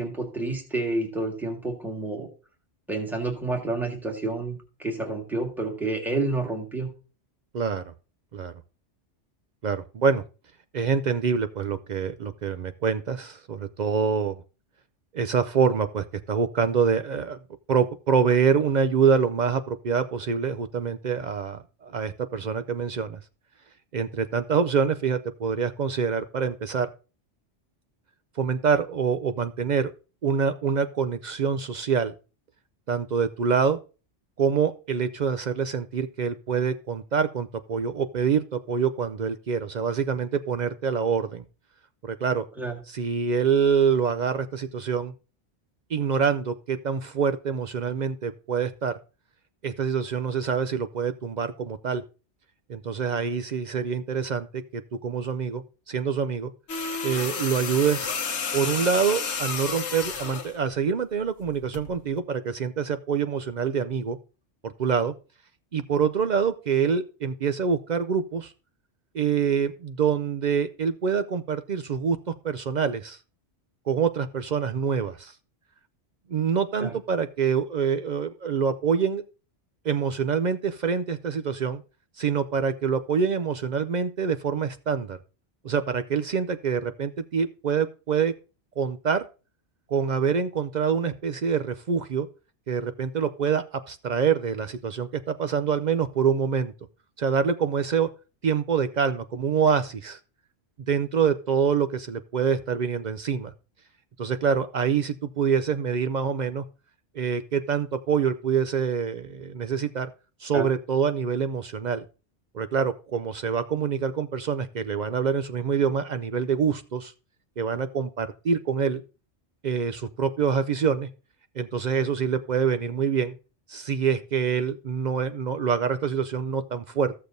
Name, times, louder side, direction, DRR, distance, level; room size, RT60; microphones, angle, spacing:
voice 1, 0.0-2.3 2.9-6.9 42.6-42.8 76.8-77.0 110.5-110.7, right 2 dB, ahead, 1 dB, 1.7 m, -29 dB
voice 2, 7.5-7.9 8.3-8.5 9.6-10.2 10.7-14.4 15.1-17.4 17.7-23.2 23.9-26.9 28.4-29.9 30.2-32.1 32.9-33.8 34.4-41.4 42.0-42.4 42.9-45.1 45.9-48.9 49.6-52.0 52.7-54.5 54.7-56.5 57.0-58.1 58.5-64.2 64.6-65.1 65.7-68.5 69.1-73.2 73.9-75.3 76.3-79.2 79.8-81.8 82.2-85.2 85.6-88.3 88.8-89.2 89.9-92.3 92.7-96.7 97.2-98.1 98.4-100.2 100.9-103.5 104.2-106.6 107.1-110.1 110.4-112.0 112.5-117.1 117.6-119.0 119.6-121.1 121.6-123.3 123.7-127.1, right 6 dB, 60° right, 10 dB, 0.5 m, -25 dB
sound 1, 56.7-60.6 61.7-61.9, left 5 dB, 75° left, 1.2 m, -31 dB
14.5 x 6.6 x 2.6 m, 0.34 s
omnidirectional pair, 1.2 m